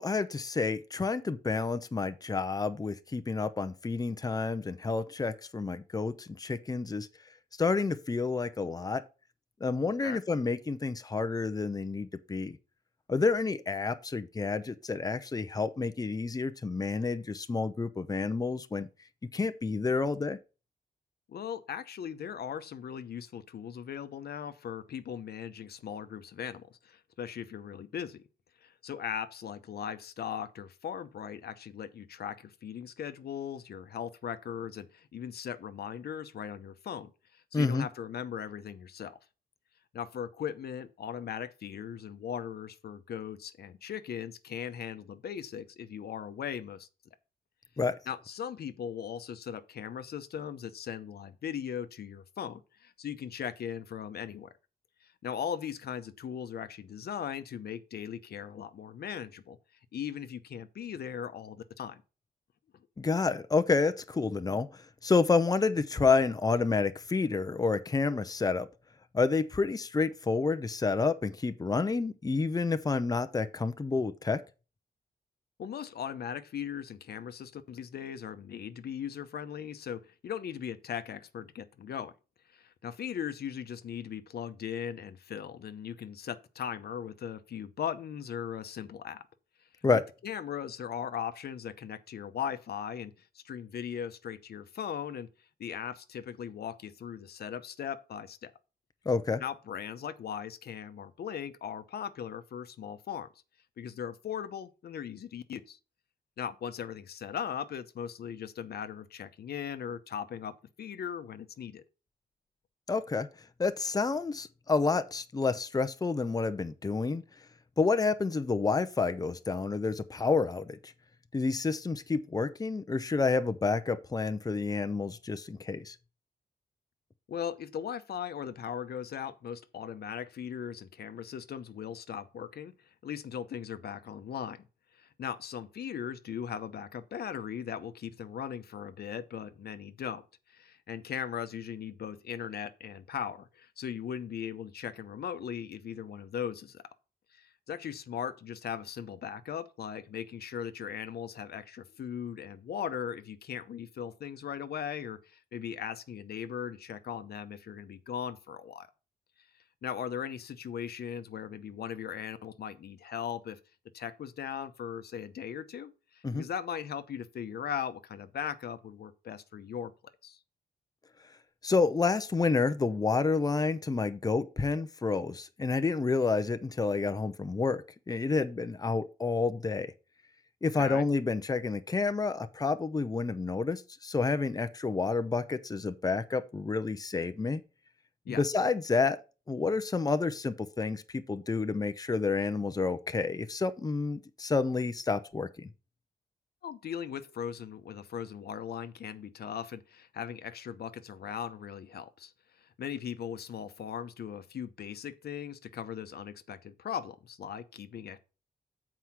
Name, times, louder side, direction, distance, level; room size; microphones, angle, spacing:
voice 1, 0.0-7.1 7.6-9.0 9.6-12.6 13.1-18.9 19.3-20.4 37.5-37.8 47.8-48.0 63.0-68.7 69.1-74.4 89.8-90.0 99.1-99.4 112.9-113.3 113.6-117.2 117.8-120.9 121.3-126.0 166.2-166.4 171.6-179.9 180.6-187.6 188.3-189.2 189.5-195.7, left 4 dB, 25° left, 0.7 m, -29 dB
voice 2, 21.3-28.2 28.6-39.2 39.9-46.9 48.1-54.5 55.0-59.6 59.9-62.0 75.6-82.1 82.5-89.2 89.9-95.3 95.6-98.5 99.4-103.3 103.8-105.8 106.4-111.8 127.3-132.7 133.0-134.6 134.9-146.8 147.3-158.9 159.8-163.6 163.9-169.9 170.2-170.4 180.7-181.1 188.3-188.4 196.6-202.3 202.6-208.2, left 8 dB, 80° left, 0.8 m, -39 dB
7.6 x 4.8 x 5.7 m
wide cardioid pair, 110°, 16 cm